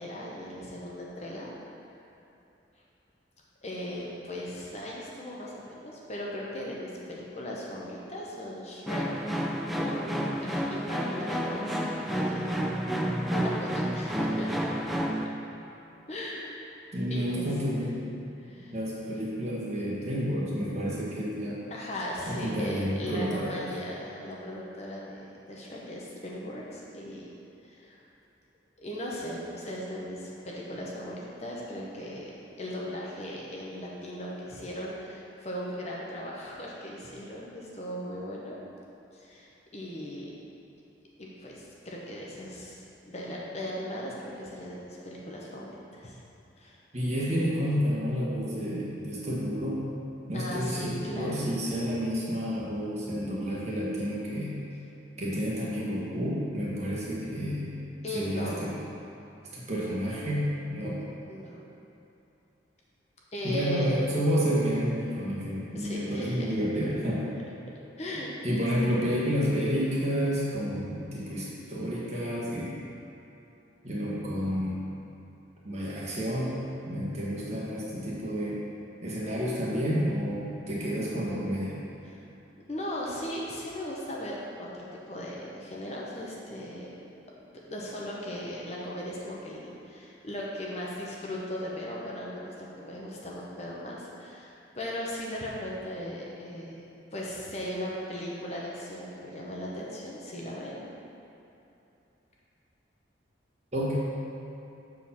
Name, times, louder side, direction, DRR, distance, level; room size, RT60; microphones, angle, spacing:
voice 1, 0.0-1.5 3.6-9.1 9.4-12.7 13.3-14.7 16.1-16.5 17.1-17.5 17.8-17.9 18.4-18.8 21.7-27.3 27.6-28.0 28.8-38.6 39.1-40.3 41.2-46.2 46.6-46.8 50.3-51.6 58.0-58.9 61.3-61.6 63.3-64.0 65.7-66.6 68.0-68.6 82.0-82.2 82.7-86.9 87.4-96.8 97.1-100.8, left 1 dB, 35° left, -4 dB, 0.9 m, -38 dB
sound 1, 8.9-15.2, equal, ahead, 0.4 m, -30 dB
voice 2, 16.9-18.0 18.7-21.6 22.3-23.5 46.9-49.8 50.3-54.6 55.2-57.7 58.1-58.7 59.5-61.0 63.4-67.3 68.4-72.8 73.8-74.9 75.6-76.5 76.8-78.6 79.0-81.8 103.7-103.9, equal, 35° right, -6 dB, 1.4 m, -30 dB
7.3 x 4.4 x 5.7 m, 2.9 s
head